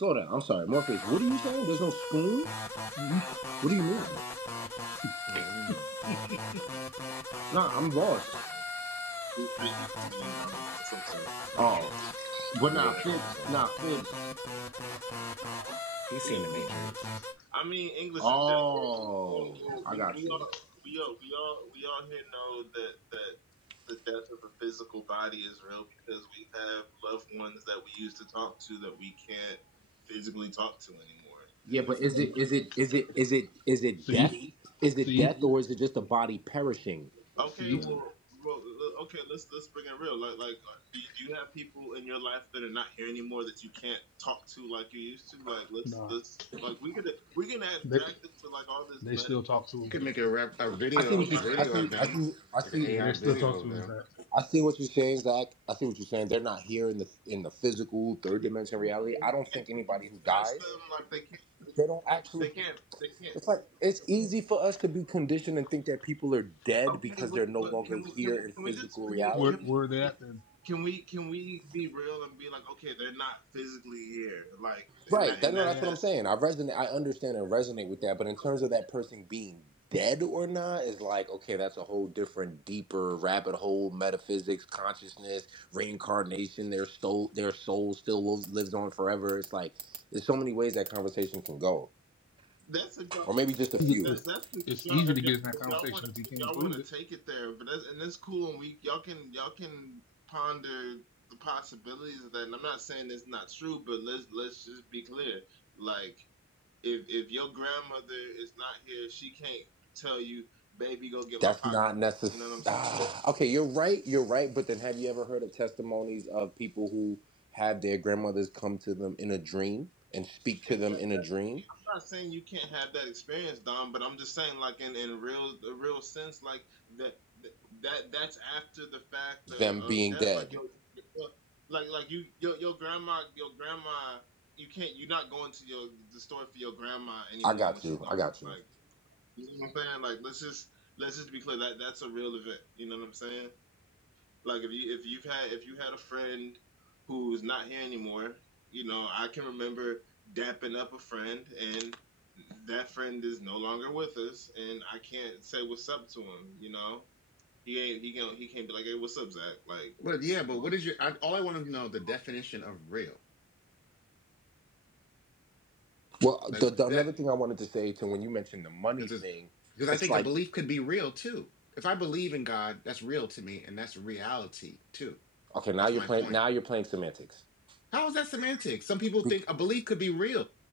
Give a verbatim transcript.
Slow down. I'm sorry, Morpheus. What are you saying? There's no spoon? What do you mean? Nah, I'm lost. Oh, but nah, Fibs. Nah, Fibs. He's seen the Matrix. I mean, English. Oh, is just, I got we you. All, we all, we all, we all here know that that the death of a physical body is real because we have loved ones that we used to talk to that we can't physically talk to anymore. Yeah, but is it is it is it is it is it See? death? Is it See? death or is it just a body perishing? Okay, well, well, okay, let's let's bring it real. Like like, do you have people in your life that are not here anymore that you can't talk to like you used to? Like let's no. let's like we could we can abstract it to like all this. They still talk to. You can make a rap a video. I see. I see. I see. I see. They still talk to them. I see what you're saying, Zach. I see what you're saying. They're not here in the in the physical third dimension reality. I don't think anybody who dies, like they, can't, they don't actually. They can't. They can't. It's like it's easy for us to be conditioned and think that people are dead okay, because they're no longer we, here in physical just, reality. Where, where are they at then? Can we can we be real and be like, okay, they're not physically here, like right? That, no, that's what I'm saying. I resonate. I understand and resonate with that, but in terms of that person being dead or not is like, okay, that's a whole different, deeper rabbit hole, metaphysics, consciousness, reincarnation. Their soul, their soul still lives on forever. It's like there's so many ways that conversation can go. That's a or maybe just a few. That's, that's it's easy to get in that conversation if you can't. Y'all want to take it there, but that's, and that's cool. And we y'all can y'all can ponder the possibilities of that. And I'm not saying it's not true, but let's let's just be clear. Like, if if your grandmother is not here, she can't tell you, baby, go get that's my not necessary. You know what I'm saying? Ah, okay, you're right, you're right. But then have you ever heard of testimonies of people who have their grandmothers come to them in a dream and speak to them in a dream? I'm not saying you can't have that experience, Dom, but I'm just saying, like, in, in real a real sense, like, that that that's after the fact of them being death. dead. Like, your, like, like you, your, your grandma, your grandma, you can't, you're not going to your the store for your grandma anymore. I got you, I got you. Like, you know what I'm saying? Like, let's just let's just be clear that that's a real event. You know what I'm saying? Like, if you if you've had if you had a friend who's not here anymore, you know, I can remember dapping up a friend, and that friend is no longer with us, and I can't say what's up to him. You know, he ain't he can't he can't be like, hey, what's up, Zach? Like, but yeah, but what is your? I, all I want to know the definition of real. Well, like the, the another thing I wanted to say to when you mentioned the money thing, because I think like, a belief could be real too. If I believe in God, that's real to me, and that's reality too. Okay, now that's you're playing. Point. Now you're playing semantics. How is that semantics? Some people think a belief could be real.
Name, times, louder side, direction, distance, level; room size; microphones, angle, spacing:
voice 1, 0.0-2.5 3.6-4.2 5.3-5.5 7.5-8.5 10.4-10.6 11.6-13.2 13.5-14.2 14.9-15.0 15.4-15.8 18.2-19.5 19.9-20.3 31.7-34.3 34.8-37.1 46.5-46.6 50.7-52.9 53.3-53.4 54.3-60.6 61.8-62.5 63.5-66.9 67.2-69.6 75.1-79.6 79.9-91.9 93.3-94.1 111.4-117.2 117.5-121.6 129.6-130.5 137.4-138.6 166.2-169.5 170.1-170.2 175.5-177.4, right 3 dB, 25° right, 0.4 m, -31 dB
sound 1, 0.7-17.3, left 2 dB, 10° left, 0.8 m, -38 dB
voice 2, 3.8-4.2 5.3-5.8 11.5-11.9 12.7-12.9 13.4-13.6 16.1-16.9 37.7-37.9 49.9-52.2 52.8-53.9 160.0-163.2 166.5-167.0 169.1-169.2 169.8-171.5 171.8-175.2 175.8-176.4 177.9-180.4, left 3 dB, 45° left, 0.8 m, -34 dB
voice 3, 6.1-6.6 32.1-32.3 32.9-33.0 34.1-34.3 35.1-35.3 37.6-37.8 45.8-46.1 47.8-48.0 49.0-49.9 52.9-54.0 69.3-70.4 75.6-75.9 93.8-94.2 94.7-96.8, left 6 dB, 70° left, 0.5 m, -31 dB
voice 4, 9.4-11.3 12.0-12.1 12.7-13.0 15.6-15.8 16.2-16.8 17.5-18.9 19.3-23.3 23.9-29.6 30.1-32.2 35.5-35.6 37.4-48.1 48.4-49.4 49.9-50.0 51.1-51.5 58.8-59.3 59.9-61.7 62.4-63.4 66.8-69.6 70.0-70.1 70.6-76.1 78.4-78.5 92.7-93.3 93.7-96.1 96.4-100.0 100.3-101.0 101.4-106.1 106.8-109.6 109.9-110.5 110.7-111.8 112.3-112.7 120.6-121.2 121.9-126.6 126.9-130.7 131.1-131.3 131.7-134.2 134.6-138.6 139.4-140.6 141.0-143.5 144.4-146.6 147.1-148.4 148.7-152.0 152.4-157.0 157.7-159.9 160.5-160.7 162.1-162.2, right 4 dB, 70° right, 1.0 m, -38 dB
sound 2, 88.4-88.6 89.3-89.5 89.8-90.0 90.7-91.5 93.4-96.8, right 7 dB, 50° right, 1.4 m, -40 dB
7.9 x 3.4 x 3.4 m
head